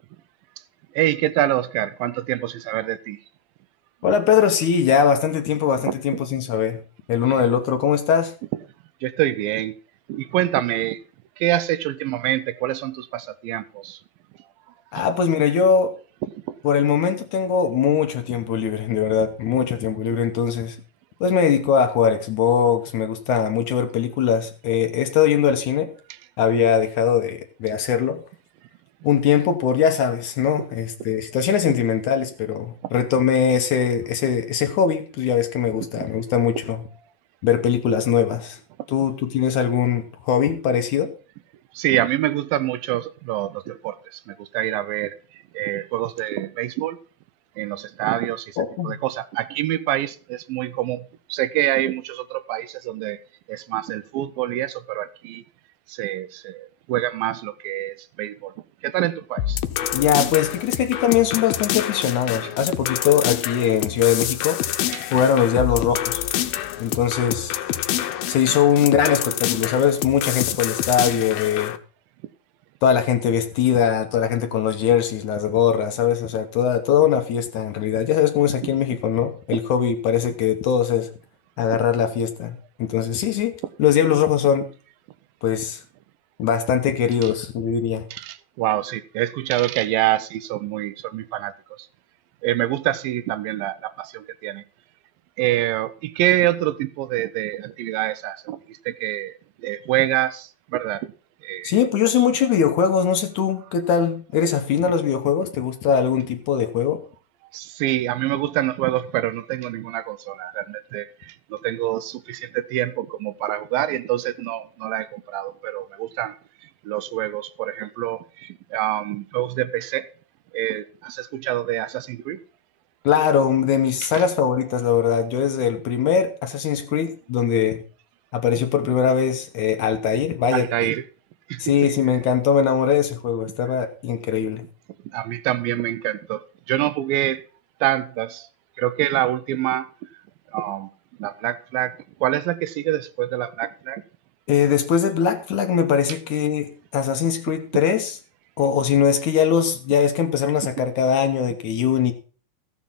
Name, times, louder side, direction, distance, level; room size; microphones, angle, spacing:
voice 1, 0.9-3.2 5.9-6.0 9.0-9.8 10.1-11.0 11.4-14.0 15.0-15.1 16.4-16.6 31.7-31.8 32.8-32.9 36.0-36.1 41.7-47.0 47.6-48.6 48.8-53.2 53.5-55.4 55.9-58.5 58.8-59.6 64.9-65.1 87.2-87.3 88.1-91.9 92.4-94.6 95.4-101.1 101.4-101.7 107.5-116.4 116.9-120.1 120.5-122.4 124.0-124.2 130.5-131.0 131.5-131.9 135.1-137.4 137.8-138.5 138.8-139.9 140.5-140.9 141.2-144.0, right 14 dB, 80° right, 2.4 m, -26 dB
voice 2, 4.0-6.8 7.1-8.3 14.9-16.0 16.6-20.8 21.2-25.9 26.4-28.2 29.0-36.8 37.4-38.6 38.9-41.1 48.6-49.0 59.9-64.6 65.1-66.2 66.8-67.6 68.3-71.7 72.8-81.1 81.6-83.5 83.8-84.7 85.4-85.8 86.4-88.1 101.6-107.0 123.0-127.8 128.3-130.9 131.6-134.6 144.5-148.2 148.6-152.1, left 8 dB, 70° left, 2.1 m, -21 dB
sound 1, 59.4-71.8, left 12 dB, 90° left, 2.7 m, -27 dB
15.0 x 7.3 x 5.6 m
omnidirectional pair, 4.2 m